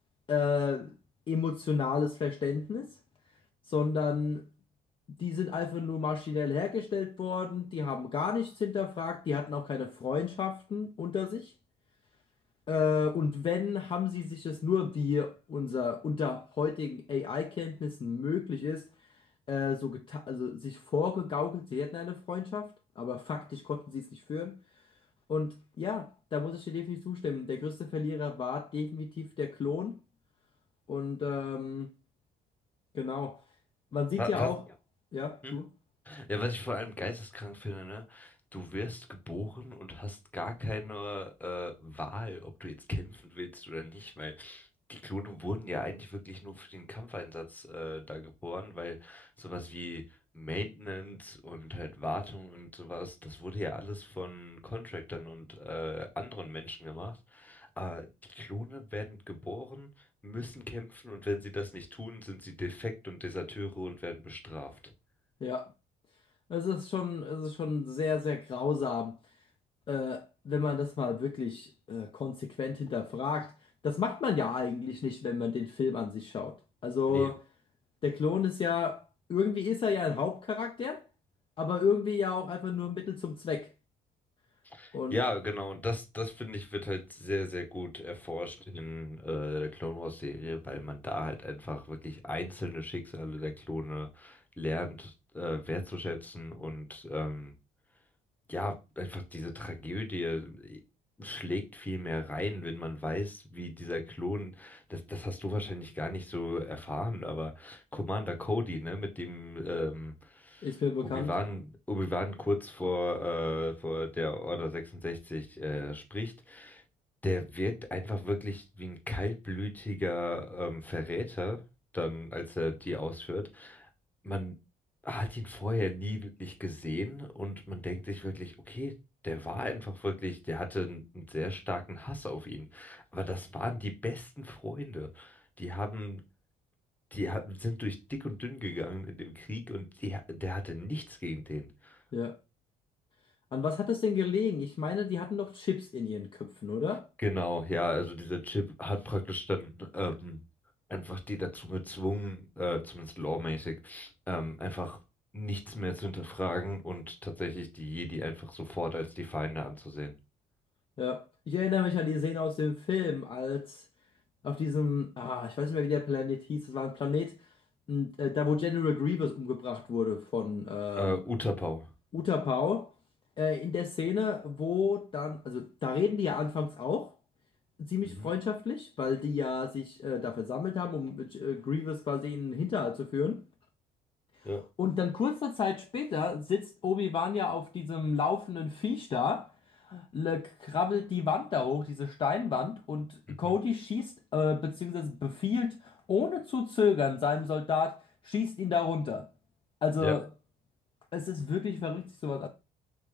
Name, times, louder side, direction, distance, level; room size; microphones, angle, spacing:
voice 1, 0.3-0.9 1.3-2.9 3.7-4.4 5.1-11.5 12.7-18.8 19.5-24.6 25.3-30.0 30.9-31.9 32.9-33.4 33.9-34.6 35.1-35.7 65.4-65.7 66.5-69.2 69.9-73.5 73.8-76.6 76.8-77.4 78.0-79.0 79.3-81.0 81.6-83.7 84.9-85.2 110.6-111.3 142.1-142.4 143.5-147.1 161.0-163.8 164.4-167.5 167.9-171.2 172.1-172.9 173.4-177.1 177.8-183.4 184.4-184.5 184.8-189.5 189.8-199.3 199.8-200.2 201.1-202.5, left 6 dB, 30° left, 0.4 m, -31 dB
voice 2, 34.1-34.5 35.4-35.6 36.1-50.0 50.3-59.9 60.2-64.9 77.1-77.3 84.6-97.5 98.5-100.8 101.2-110.7 111.0-116.8 117.2-121.6 121.9-123.9 124.2-124.5 125.0-128.9 129.2-136.2 137.1-142.0 147.2-150.4 150.9-155.0 155.3-160.1 170.9-171.9 178.0-178.3 184.4-184.6 193.3-193.5 200.0-200.2, left 1 dB, 10° left, 0.8 m, -36 dB
3.4 x 3.0 x 3.2 m
cardioid pair, 110°, 17 cm